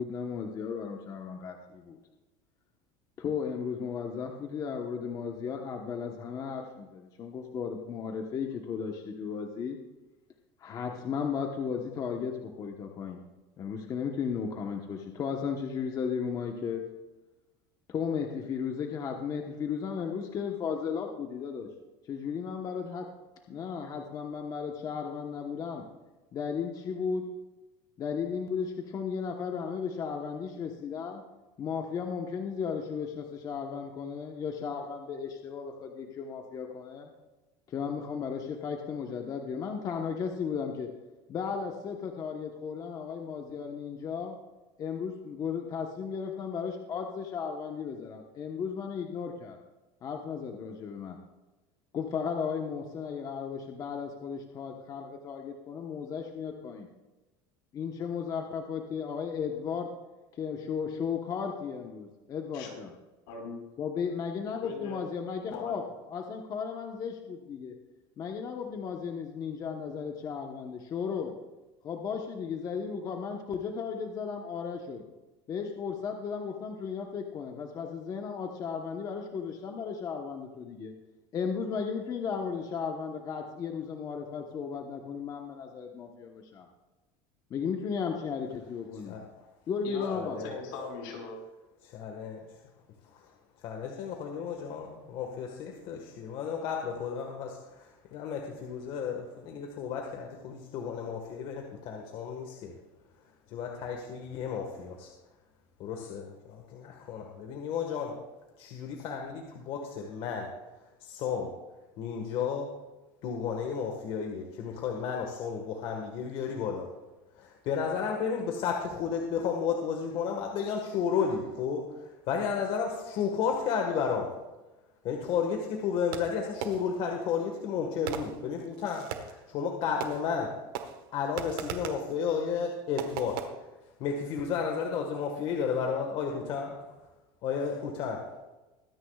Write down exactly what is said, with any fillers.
مازیار برام شهروند قطعی بود. تو امروز موظف بودی در مورد مازیار اول از همه حرف میزدی، چون گفت با معارفه‌ای که تو داشتی تو بازی حتما باید تو بازی تارگت بخوری تا پایین. امروز که نمیتونی نو کامنت باشی. تو اصلا چه جوری زدی رو مایکت؟ تو مهدی فیروزه که حتما مهدی فیروزه هم امروز که فاضلاب بودی داداش. چه جوری من برات حت... نه حتما من برات شهروند نبودم. دلیل چی بود؟ دلیل این بودش که چون یه نفر به همه به شهروندیش رسیدن، مافیا ممکن نیست یارشو بشناسه شهروند کنه، یا شهروند به اشتباه بخواد یکی رو مافیا کنه، که من میخوام براش یه فکت مجدد بیارم. من تنها کسی بودم که بعد از سه تا تارگت خوردن آقای مازیار نینجا امروز تصمیم گرفتم براش آدز شهروندی بذارم. امروز منو ایگنور کرد، حرف نزد راجع به من، گفت فقط آقای محسن اگه قرار باشه بعد از خودش تا خلق تارگت کنه موزش میاد پایین. این چه مزخرفاتیه؟ آقای ادوارد که شو شوکارتی امروز ادوارد جان با ب... مگه نگفتی مازیار؟ مگه خب اصلا کار من زشت بود دیگه. مگه نگفتی مازیار نینجا نظرت شهرونده؟ شورول خب باشه دیگه، زدی رو کار. من کجا تارگت زدم؟ آرشو بهش فرصت دادم، گفتم تو اینا فکر کنه، پس پس ذهنم آد شهروندی براش گذاشتم برای شهروند تو دیگه. امروز مگه میتونی در مورد شهروند قطعی روز معرفت صحبت نکنی من به نظرت مافیا باشم؟ مگه میتونی همچین حرکتی بکنی؟ دور بیرون آقا چالش چالش نمیخوایی نمو جان مافیا سیف داشتی اومدم قبل خودم، پس اینم مهدی فیروزه دیگه صحبت کردی. خب هیچ دوگانه مافیایی بین کوتنسام نیست که چه باید تهش میگی یه مافیاست، درسته؟ نکنم. ببین نیما جان چجوری فهمیدی تو باکس من سام نینجا دوگانه مافیاییه که میخوای من و سامو با هم دیگه بیاری بالا؟ به نظرم ببین به سبک خودت بخوام باهات بازی کنم باید بگم شورولی، خب ولی از نظرم شوکارت کردی برام. یعنی تارگتی که تو بهم زدی اصلا شورول ترین تارگتی که ممکن بود. ببین فوتن شما قبل من الان رسیدی به مافیای آقای ادوارد، مهدی فیروزه از نظر لازم مافیایی داره برات آقای فوتن؟ آقای فوتن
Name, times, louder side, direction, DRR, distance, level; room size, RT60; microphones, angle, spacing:
voice 1, 0.0-2.0 3.2-9.8 10.6-13.2 13.6-16.8 17.9-21.7 22.1-23.1 23.5-25.8 26.3-27.2 28.0-31.2 31.6-37.1 37.7-40.9 41.3-44.4 44.8-49.6 50.0-51.2 51.9-56.9 57.7-59.9 60.3-62.9 63.8-67.7 68.2-71.3 71.8-75.0 75.5-80.9 81.3-86.7 87.5-89.2 89.7-90.4, left 6 dB, 35° left, 2 dB, 1.1 m, -35 dB
voice 2, 63.3-63.6 64.6-65.0 65.5-65.7 89.8-91.4, left 4 dB, 75° left, -1 dB, 4.8 m, -39 dB
voice 3, 90.2-90.5 91.8-92.4 93.1-93.2 93.6-102.7 103.5-105.1 105.8-108.2 108.6-110.5 111.0-111.5 112.0-112.7 113.2-116.9 117.4-124.3 125.0-130.6 131.1-133.6 134.0-136.8 137.4-138.4, left 6 dB, 50° left, 2 dB, 1.5 m, -33 dB
Fireworks, 126.1-127.1 128.1-129.4 130.0-130.5 130.7-132.1 133.0-133.5, right 9 dB, 85° right, 1.4 m, -38 dB
23.0 x 9.9 x 2.4 m, 1.1 s
supercardioid pair, 140°, 11 cm